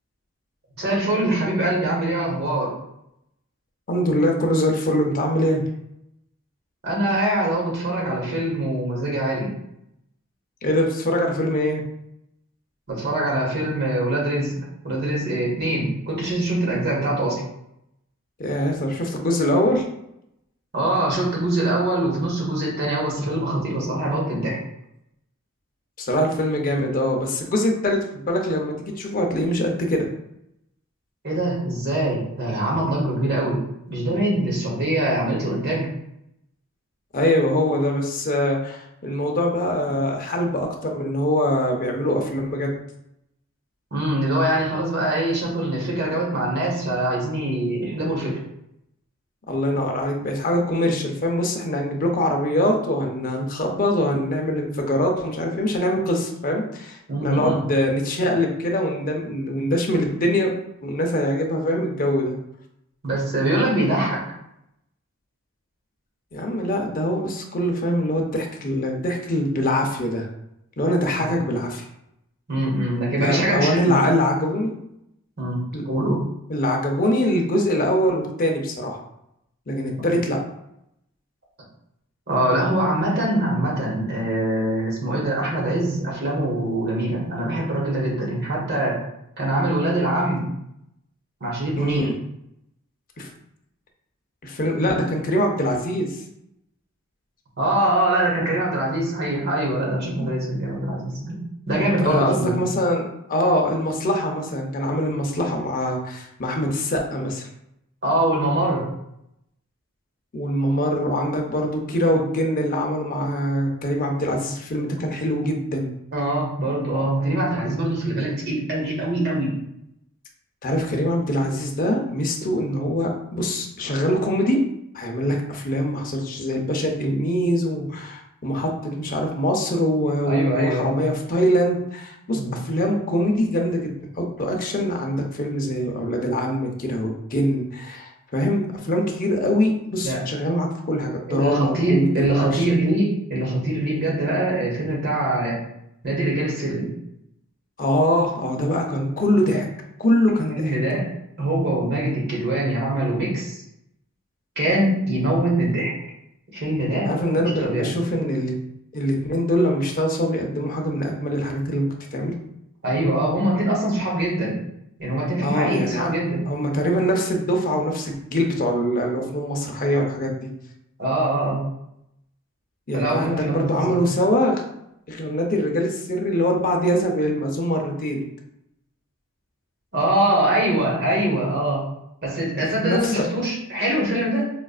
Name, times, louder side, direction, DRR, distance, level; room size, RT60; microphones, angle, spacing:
voice 1, 0.8-2.7 6.8-9.5 12.9-14.5 14.8-17.4 20.7-24.6 31.2-33.6 33.9-35.9 43.9-48.4 57.1-57.6 63.0-64.2 71.2-71.3 72.5-74.0 75.4-76.2 82.3-89.0 89.4-90.4 91.4-92.1 97.6-101.4 101.7-102.6 108.0-108.9 116.1-119.5 130.2-131.0 132.3-132.5 140.0-140.2 141.3-145.6 146.0-146.9 150.5-151.1 151.4-153.6 154.6-155.9 156.5-157.1 157.6-157.9 162.8-164.6 165.0-166.4 171.0-171.6 172.9-174.1 179.9-181.8 182.2-184.5, right 1 dB, 50° right, -3 dB, 1.2 m, -23 dB
voice 2, 3.9-5.6 10.6-11.8 18.4-19.8 26.0-30.1 37.1-42.7 49.5-60.5 60.8-62.3 66.3-70.3 70.8-71.8 73.2-74.7 75.7-75.8 76.5-79.0 79.7-80.4 91.8-92.1 93.2-93.3 94.4-96.2 100.2-100.3 101.8-107.5 110.3-115.9 120.6-124.6 124.9-142.8 147.8-149.7 150.0-150.7 155.2-155.3 157.0-158.5 158.9-162.3 165.4-166.1 166.5-170.5 172.9-174.6 175.1-178.2 182.8-183.3, equal, 40° left, 2 dB, 0.6 m, -23 dB
5.1 x 2.4 x 2.4 m, 0.78 s
head